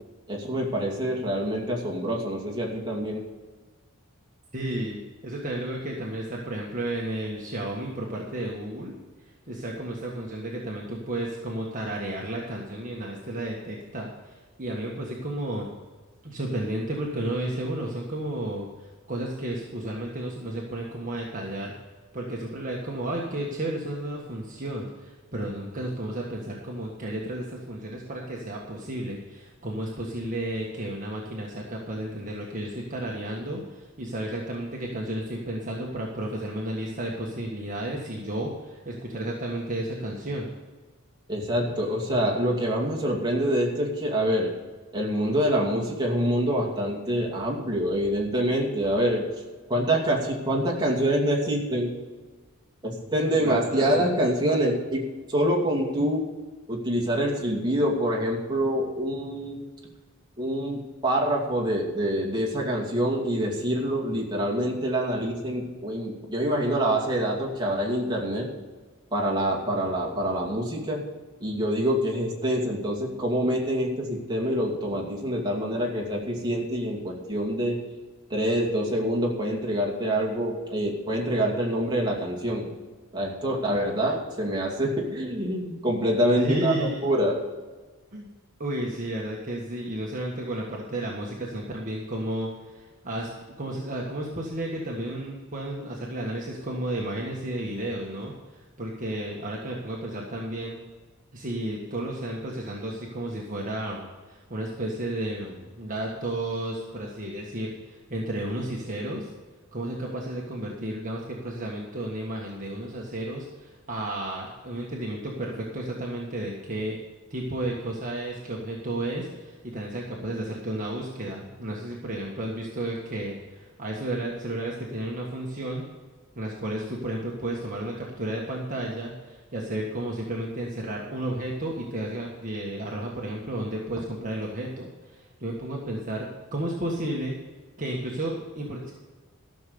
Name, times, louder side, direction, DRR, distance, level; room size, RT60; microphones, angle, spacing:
voice 1, 0.3-3.2 41.3-44.6 44.9-49.3 49.7-51.9 52.8-55.0 55.3-56.3 56.7-59.6 60.4-68.5 69.1-71.1 71.4-77.8 78.3-82.7 83.1-87.4, equal, 20° right, -2 dB, 2.5 m, -26 dB
voice 2, 4.5-8.9 9.5-15.7 16.2-21.7 22.1-40.5 53.2-54.1 86.4-87.1 88.1-88.3 88.6-93.3 93.6-100.8 101.3-109.3 109.7-117.0 117.3-125.8 126.3-137.3 137.8-138.9, right 1 dB, 40° right, -2 dB, 1.6 m, -32 dB
14.0 x 6.6 x 7.0 m, 1.3 s
head